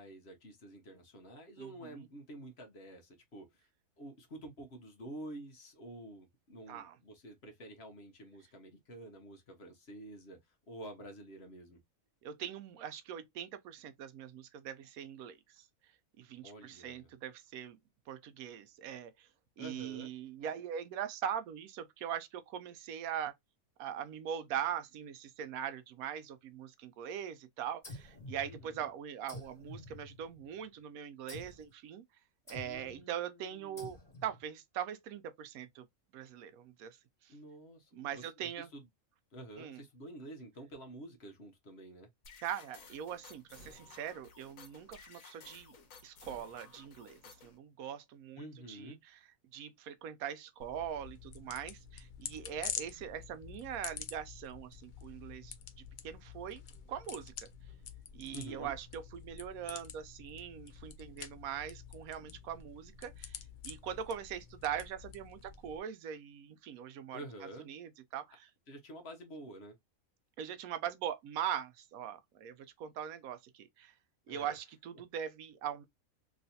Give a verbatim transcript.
artistas internacionais, uhum. ou não, é, não tem muita dessa? Tipo, ou escuta um pouco dos dois, ou não, ah. você prefere realmente música americana, música francesa, ou a brasileira mesmo? Eu tenho, acho que oitenta por cento das minhas músicas devem ser em inglês, e vinte por cento Olha. deve ser português. É, e, uhum. e aí é engraçado isso, porque eu acho que eu comecei a, a, a me moldar assim, nesse cenário de mais ouvir música em inglês e tal, e aí depois a, a, a música me ajudou muito no meu inglês, enfim. É, então eu tenho talvez, talvez trinta por cento brasileiro, vamos dizer assim. Nossa, mas eu tenho... Estu... Uhum. Hum. Você estudou inglês, então, pela música junto também, né? Cara, eu, assim, pra ser sincero, eu nunca fui uma pessoa de escola de inglês, assim, eu não gosto muito uhum. de, de frequentar a escola e tudo mais, e é esse, essa minha ligação, assim, com o inglês de pequeno foi com a música. E uhum. eu acho que eu fui melhorando, assim, fui entendendo mais com realmente com a música. E quando eu comecei a estudar, eu já sabia muita coisa. E, enfim, hoje eu moro uhum. nos Estados Unidos e tal. Você já tinha uma base boa, né? Eu já tinha uma base boa. Mas, ó, eu vou te contar um negócio aqui. Eu é. acho que tudo deve ao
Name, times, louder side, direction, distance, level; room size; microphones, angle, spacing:
voice 1, 0.0-3.7 4.0-11.8 16.4-17.1 19.6-20.1 28.5-28.9 32.6-33.9 37.3-38.9 39.3-42.1 48.4-49.0 58.3-58.7 67.1-67.7 68.7-69.8 74.3-74.6, right 1 dB, 50° left, 1.1 m, -49 dB
voice 2, 1.6-1.9 6.7-6.9 12.2-15.6 16.2-17.8 18.1-19.3 19.6-23.3 23.8-32.0 32.5-34.0 34.2-35.9 36.1-37.0 37.2-37.3 37.9-38.7 39.6-39.8 42.4-45.7 46.0-49.0 49.5-55.5 56.0-56.6 56.9-57.3 58.1-63.4 63.6-67.2 67.7-68.3 70.4-73.9 74.3-75.8, right 9 dB, 80° right, 1.0 m, -41 dB
sound 1, 27.8-28.9 29.3-30.6 31.3-31.7 32.5-33.0 33.8-34.4, left 1 dB, 30° left, 1.5 m, -49 dB
sound 2, 42.2-47.6, left 4 dB, 70° left, 1.3 m, -56 dB
sound 3, 50.6-65.8, left 8 dB, 90° left, 0.4 m, -47 dB
3.2 x 2.7 x 2.7 m
omnidirectional pair, 1.5 m